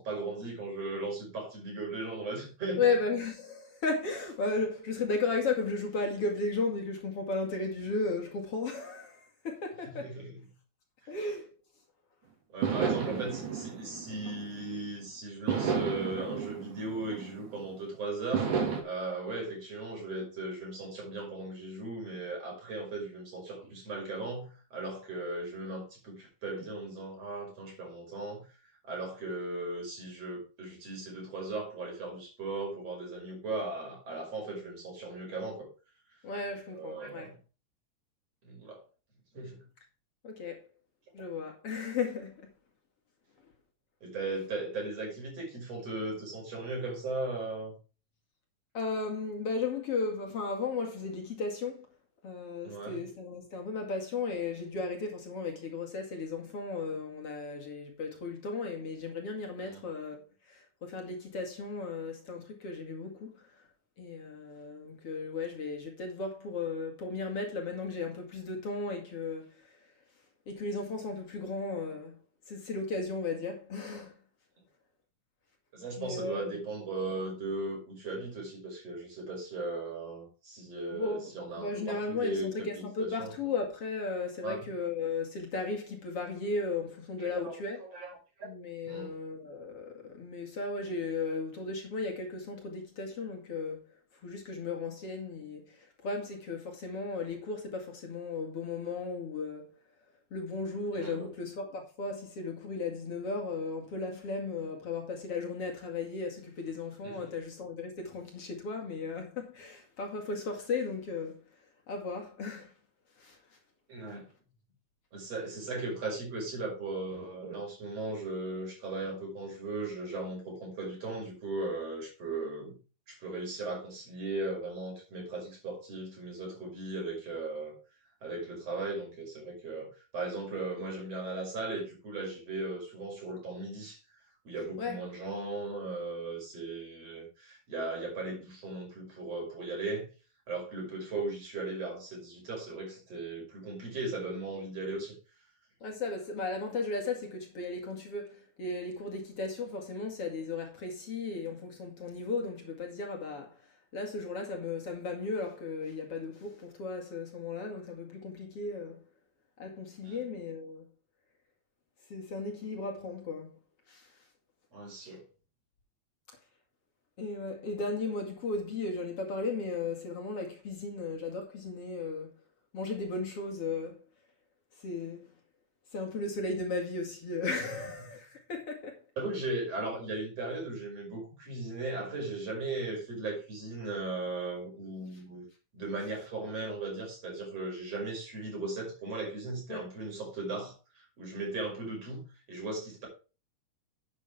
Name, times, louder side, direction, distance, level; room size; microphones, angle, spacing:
voice 1, 0.0-2.9 9.8-10.4 12.5-18.5 18.8-28.5 28.8-35.7 36.7-37.3 38.5-38.8 39.3-39.6 44.0-47.7 52.6-53.0 59.6-59.8 75.7-83.3 84.4-84.6 87.2-87.5 87.8-88.5 88.8-89.1 100.9-101.3 107.0-107.3 113.9-114.3 115.1-122.8 123.1-127.7 128.2-129.9 130.1-134.0 134.4-140.1 140.5-145.2 160.0-160.2 164.7-165.2 179.2-185.4 185.7-193.1, right 2 dB, 55° right, 6.6 m, -37 dB
voice 2, 2.8-10.2 11.1-11.5 36.2-37.3 40.2-40.7 41.1-42.4 48.7-51.9 52.2-60.2 60.5-63.5 64.0-69.8 70.5-72.1 72.5-74.2 76.0-76.5 80.9-81.3 81.6-87.8 88.4-93.8 94.2-99.7 100.3-111.4 111.9-112.7 113.2-113.4 134.8-135.0 145.8-153.5 153.9-159.0 159.6-160.8 162.1-163.5 163.9-164.1 167.2-172.3 172.7-174.0 174.8-175.3 175.9-179.0 189.7-189.8, left 3 dB, 50° left, 3.0 m, -35 dB
sound 1, 12.6-14.9 15.5-17.7 18.3-18.8, right 6 dB, 85° right, 3.7 m, -32 dB
11.5 x 8.5 x 3.5 m
omnidirectional pair, 3.4 m